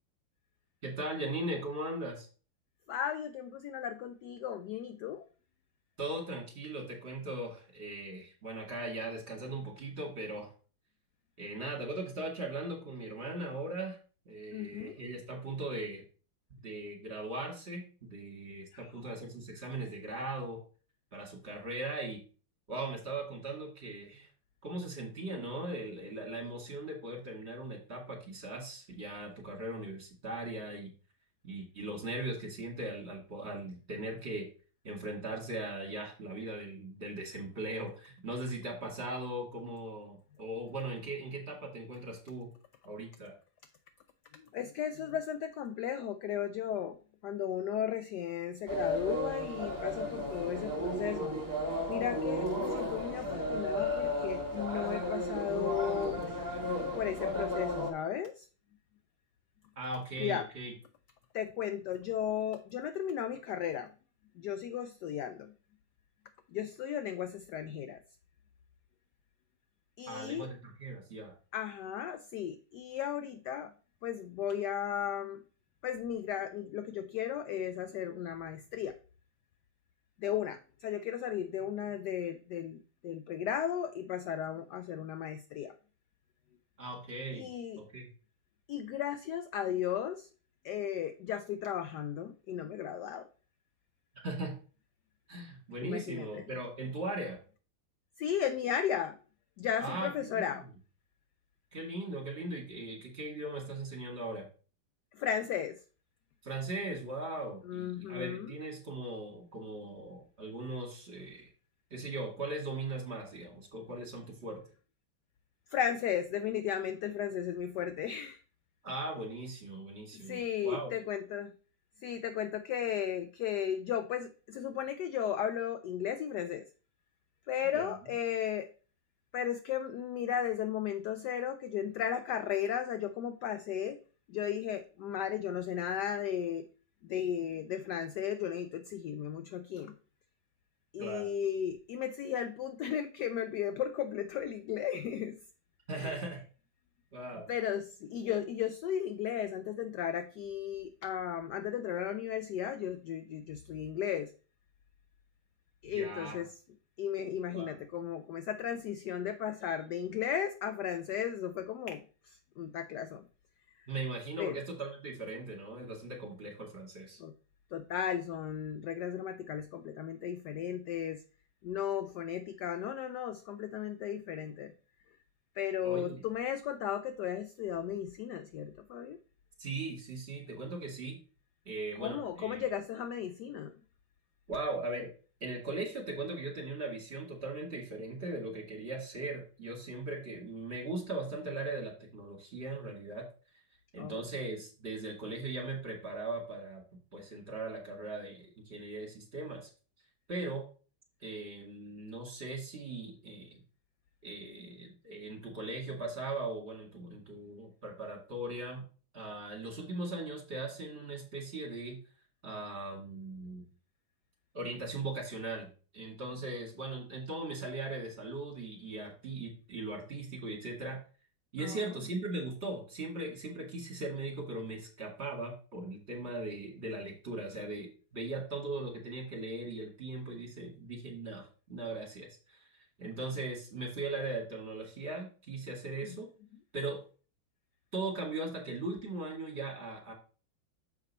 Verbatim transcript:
¿Qué tal, Janine? ¿Cómo andas? Fabio, tiempo sin hablar contigo. Bien, ¿y tú? Todo tranquilo, te cuento. Eh, bueno, acá ya descansando un poquito, pero eh, nada, te cuento que estaba charlando con mi hermana ahora. Eh, Ujú. ella está a punto de, de graduarse, de, está a punto de hacer sus exámenes de grado para su carrera y, wow, me estaba contando que cómo se sentía, ¿no? El- el- la emoción de poder terminar una etapa, quizás ya tu carrera universitaria y, y, y los nervios que siente al, al po- al tener que enfrentarse a ya la vida del, del desempleo. No sé si te ha pasado, cómo, o bueno, ¿en qué, en qué etapa te encuentras tú ahorita? Es que eso es bastante complejo, creo yo, cuando uno recién se gradúa y pasa por todo ese proceso. Mira que me siento muy afortunada porque no he pasado por ese proceso, ¿sabes? Ah, ok, ok. Mira, te cuento, yo, yo no he terminado mi carrera, yo sigo estudiando. Yo estudio lenguas extranjeras. Ah, lenguas Y extranjeras, ya. Ajá, sí. Y ahorita, pues voy a, pues mi gra- lo que yo quiero es hacer una maestría de una. O sea, yo quiero salir de una de- del del pregrado y pasar a, a hacer una maestría. Ah, ok, Y, ok. y gracias a Dios, eh, ya estoy trabajando y no me he graduado. Buenísimo, Imagínate. pero en tu área. Sí, en mi área. Ya soy Ah, qué profesora. lindo, qué lindo, qué lindo. ¿Y qué, qué, qué idioma estás enseñando ahora? Francés. Francés, wow. Y a ver, Ujú. tienes como, como algunos, eh, qué sé yo, ¿cuáles dominas más, digamos? ¿Cu- ¿Cuáles son tu fuerte? Francés, definitivamente el francés es muy fuerte. Ah, buenísimo, buenísimo. Sí, te Wow. cuento. Sí, te cuento que, que yo, pues, se supone que yo hablo inglés y francés, Ya. pero, eh, pero es que, mira, desde el momento cero que yo entré a la carrera, o sea, yo como pasé, yo dije, madre, yo no sé nada de, de, de francés, yo necesito exigirme mucho aquí. Claro. Y, y me exigí al punto en el que me olvidé por completo del inglés. Wow. Pero, sí, y yo, y yo estudié inglés antes de entrar aquí, um, antes de entrar a la universidad, yo, yo, yo, yo estudié inglés. Y Ya. entonces, y me, imagínate, Wow. como, como esa transición de pasar de inglés a francés, eso fue como un taclazo. Me imagino porque es Pero, totalmente diferente, ¿no? Es bastante complejo el francés. to- total, son reglas gramaticales completamente diferentes, no fonética, no, no, no, es completamente diferente. Pero tú Oye, me has contado que tú has estudiado medicina, ¿cierto, Fabio? sí, sí, sí, te cuento que sí. Eh, bueno, ¿Cómo? ¿Cómo eh, llegaste a medicina? wow, a ver, en el colegio te cuento que yo tenía una visión totalmente diferente de lo que quería hacer. Yo siempre que me gusta bastante el área de la tecnología en realidad. Oh. Entonces, desde el colegio ya me preparaba para, pues, entrar a la carrera de ingeniería de sistemas. Pero eh, no sé si eh, eh, en tu colegio pasaba o, bueno, en tu, en tu preparatoria, ah, los últimos años te hacen una especie de ah, orientación vocacional. Entonces, bueno, en todo me salía área de salud y, y, arti- y, y lo artístico y etcétera. Y es cierto, Oh. siempre me gustó, siempre, siempre quise ser médico, pero me escapaba por el tema de, de la lectura, o sea, de, veía todo lo que tenía que leer y el tiempo y dice, dije, no, no, gracias. Entonces me fui al área de tecnología, quise hacer eso, Ujú. pero todo cambió hasta que el último año ya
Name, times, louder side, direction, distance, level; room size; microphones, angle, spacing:
voice 1, 0.8-2.3 6.0-10.5 11.4-14.0 14.3-16.0 16.6-20.6 21.1-22.2 22.7-24.3 24.6-30.9 31.4-34.5 34.8-42.5 42.9-43.4 59.8-60.7 70.1-71.3 86.8-87.5 87.8-88.1 94.2-94.5 95.3-97.4 99.8-100.5 101.7-104.5 106.4-111.5 111.9-114.6 118.8-120.9 127.7-127.9 141.0-141.3 145.9-146.4 147.1-147.5 155.9-156.4 157.5-157.8 163.9-167.2 175.8-176.2 179.6-181.2 181.7-182.6 184.5-185.1 185.4-193.3 193.5-193.6 193.9-196.8 197.1-199.7 200.3-200.7 201.2-203.6 204.2-208.8 209.1-212.0 212.4-213.6 214.5-221.0 221.5-232.7 233.0-236.3 236.7-237.0 237.9-240.1, right 2 dB, 35° right, 2.1 m, -39 dB
voice 2, 2.9-5.3 14.5-15.0 18.7-18.9 44.3-51.4 51.9-56.2 56.9-58.5 60.2-60.5 61.3-63.9 64.3-65.5 66.5-68.0 70.0-70.5 71.5-73.7 74.0-75.4 75.8-79.0 80.2-85.7 87.3-87.8 88.7-90.3 90.6-93.3 95.8-96.4 98.2-99.2 99.6-100.6 105.1-105.8 107.6-108.5 115.7-118.4 120.1-121.5 122.0-126.7 127.5-128.7 129.3-134.0 134.3-136.7 137.0-140.0 140.9-145.4 145.9-146.3 147.5-154.3 155.8-156.5 157.0-163.2 163.8-163.9 164.4-164.5 167.2-167.3 167.7-171.2 171.6-174.7 175.6-179.2 182.0-183.8 194.0-194.2 221.6-221.8 236.0-236.2, left 9 dB, 75° left, 0.9 m, -35 dB
sound 1, 48.7-57.9, left 1 dB, 10° right, 1.3 m, -34 dB
7.0 x 5.4 x 4.1 m
omnidirectional pair, 2.2 m